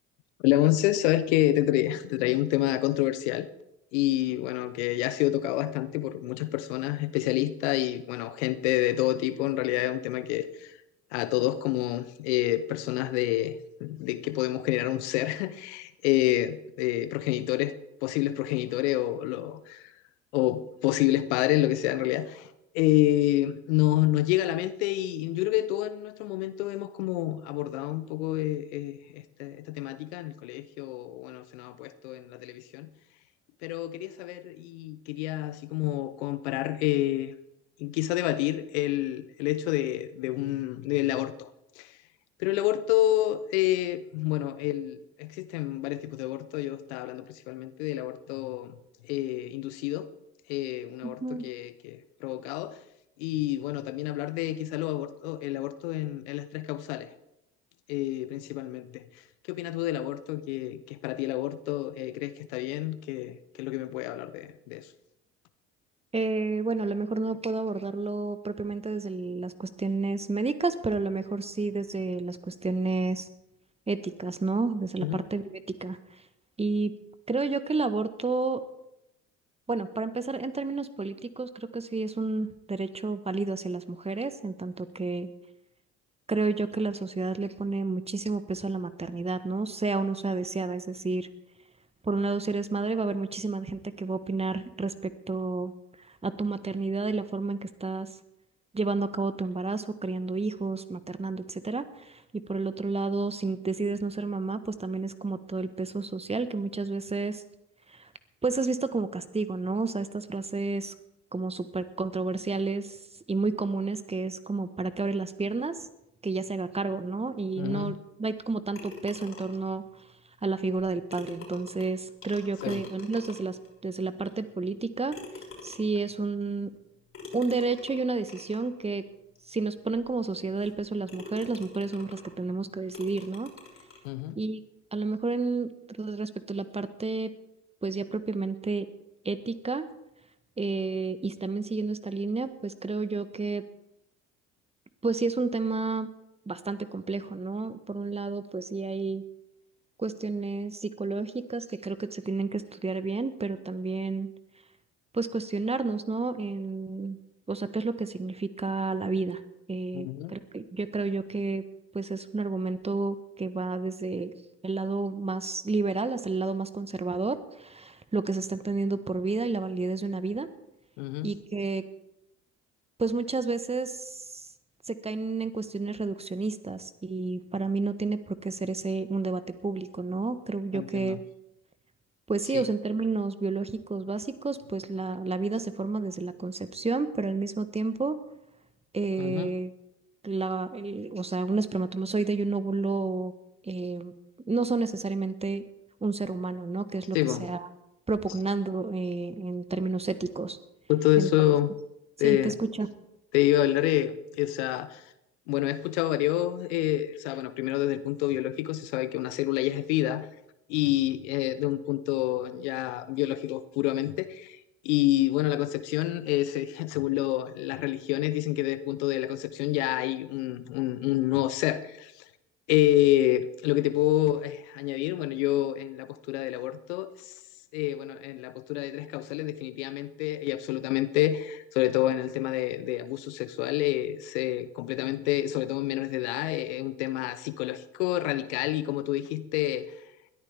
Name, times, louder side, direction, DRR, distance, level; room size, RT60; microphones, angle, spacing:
voice 1, 0.4-3.5 3.9-10.7 11.1-17.7 18.0-19.8 20.3-22.5 22.7-32.9 33.6-37.3 37.8-41.5 41.8-41.9 42.4-48.7 49.1-50.1 50.5-52.8 53.2-57.1 57.9-59.0 59.5-64.9 75.0-75.2 117.6-118.0 122.6-122.8 134.0-134.4 159.9-160.3 171.0-171.3 180.7-181.2 182.5-182.6 189.2-189.5 197.1-197.5 200.9-201.7 202.2-202.6 203.3-205.0 205.5-210.3 210.7-214.6 214.8-222.1 222.7-227.3 227.7-239.9, left 15 dB, 75° left, 14 dB, 0.9 m, -28 dB
voice 2, 51.0-51.5 66.1-73.3 73.9-76.2 76.6-76.9 77.3-78.6 79.7-85.3 86.3-91.3 92.0-95.7 96.0-98.1 98.7-102.2 102.5-107.4 107.9-108.1 108.4-110.9 111.3-113.0 113.3-115.8 116.2-120.1 120.4-125.2 125.6-126.7 127.3-129.0 129.5-133.5 134.3-134.6 134.9-137.3 137.8-138.9 139.2-139.9 140.6-143.6 145.0-146.1 146.5-149.2 150.0-154.3 155.1-157.2 157.5-159.4 159.7-161.6 161.9-164.3 164.6-170.5 171.2-171.8 173.0-174.5 174.9-181.2 182.3-188.2 188.9-189.7 190.2-193.3 193.6-194.1 194.5-195.6 196.0-197.7 198.1-200.6 201.2-201.3 202.2-202.9, right 3 dB, 20° right, 12 dB, 1.3 m, -30 dB
sound 1, 118.7-119.7 120.8-120.9 121.1-123.7 124.3-124.4 125.1-126.1 127.1-128.7 129.4-129.5 130.0-130.1 130.6-130.8 131.1-132.4 132.9-134.1, left 3 dB, 40° left, 6.0 m, -44 dB
21.0 x 14.0 x 3.6 m, 0.87 s
hypercardioid pair, 60°, 34 cm